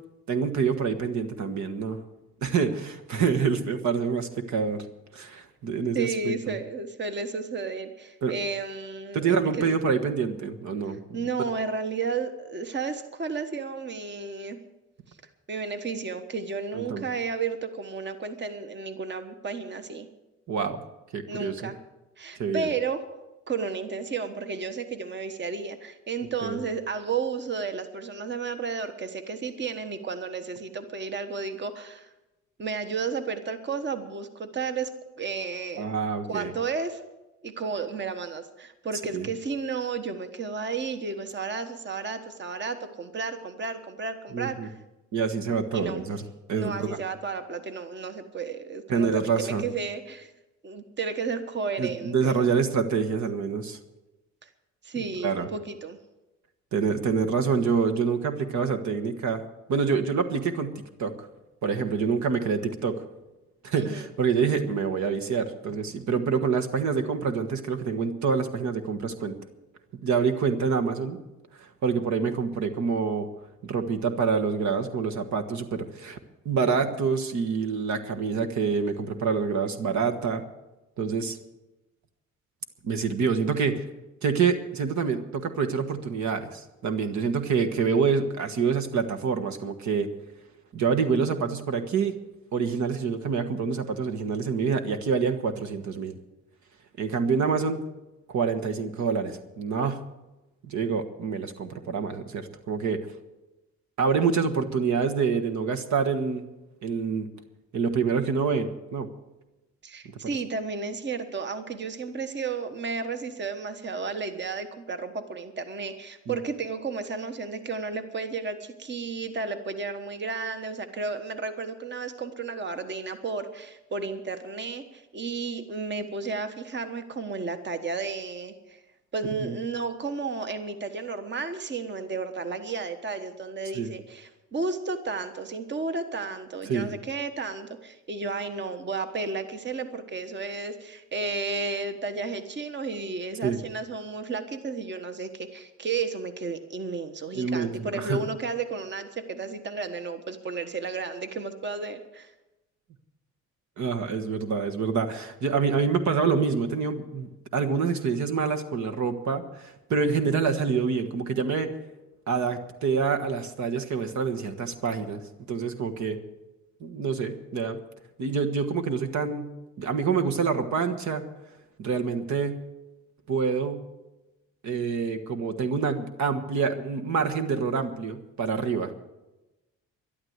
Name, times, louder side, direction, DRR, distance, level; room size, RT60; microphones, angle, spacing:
voice 1, 0.3-2.0 2.4-4.8 5.1-6.6 8.2-8.3 9.1-11.3 16.7-17.0 20.5-20.8 21.1-21.7 22.4-22.7 26.4-26.6 35.7-36.5 39.1-39.3 44.3-44.7 45.1-46.2 46.5-47.0 48.9-49.6 51.8-53.8 55.2-55.5 56.7-59.4 59.7-61.3 61.6-63.0 63.6-69.3 70.0-71.2 71.5-73.3 73.6-76.2 76.4-80.4 81.0-81.4 82.8-83.8 84.2-90.1 90.7-92.1 92.5-96.2 97.0-97.8 98.3-100.0 100.6-103.0 104.0-106.4 106.8-107.3 107.7-109.1 116.3-116.4 129.4-129.5 133.7-133.9 136.7-136.9 143.4-143.6 147.3-148.2 153.8-161.7 162.3-165.2 165.5-166.2 166.8-167.8 168.2-171.3 171.8-172.6 173.3-173.8 174.6-179.1, right 5 dB, 70° right, 6 dB, 1.4 m, -26 dB
voice 2, 5.9-9.8 11.1-14.6 15.1-15.2 15.5-20.1 21.3-21.8 22.2-23.0 23.5-32.1 32.6-34.9 35.2-35.9 36.3-37.0 37.4-44.7 45.7-46.0 46.5-50.3 50.6-52.5 54.4-54.5 54.8-56.0 63.8-64.1 109.8-128.8 129.1-152.3, right 4 dB, 35° right, 9 dB, 1.3 m, -33 dB
12.5 x 11.5 x 8.0 m, 1.0 s
cardioid pair, 90°, 30 cm